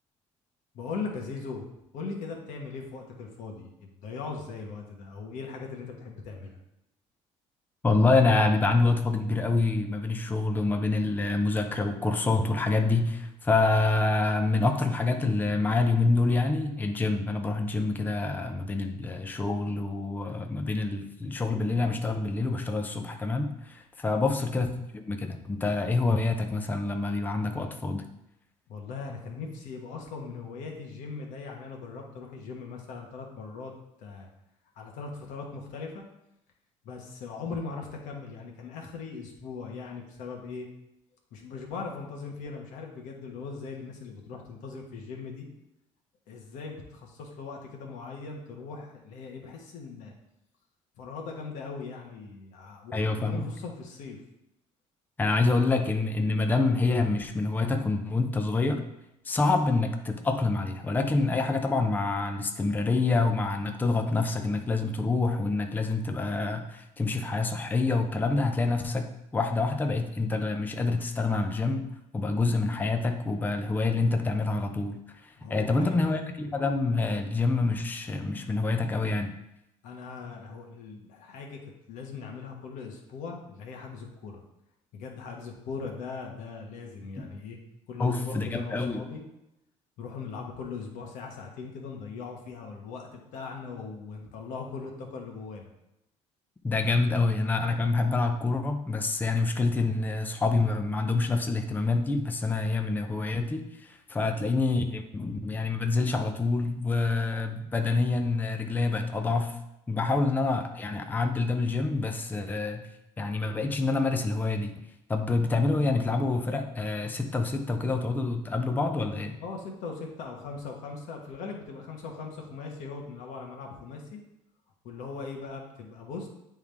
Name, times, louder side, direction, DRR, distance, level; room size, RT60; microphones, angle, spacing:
voice 1, 0.7-1.6 1.9-6.5 24.1-24.2 28.7-33.7 34.0-34.3 34.8-36.0 36.8-40.7 41.3-45.5 46.3-50.1 51.0-54.2 75.4-76.1 79.8-81.6 81.9-84.4 84.9-87.6 87.9-89.2 90.0-95.7 119.4-124.2 124.8-126.3, left 4 dB, 75° left, 1 dB, 1.4 m, -39 dB
voice 2, 7.8-28.1 52.9-53.5 55.2-58.8 59.2-71.8 72.1-75.0 75.2-79.3 88.0-89.0 96.6-109.6 109.9-112.9 113.2-114.7 115.1-119.4, left 3 dB, 15° left, 5 dB, 0.5 m, -27 dB
9.0 x 3.6 x 3.4 m, 0.87 s
cardioid pair, 125°, 13 cm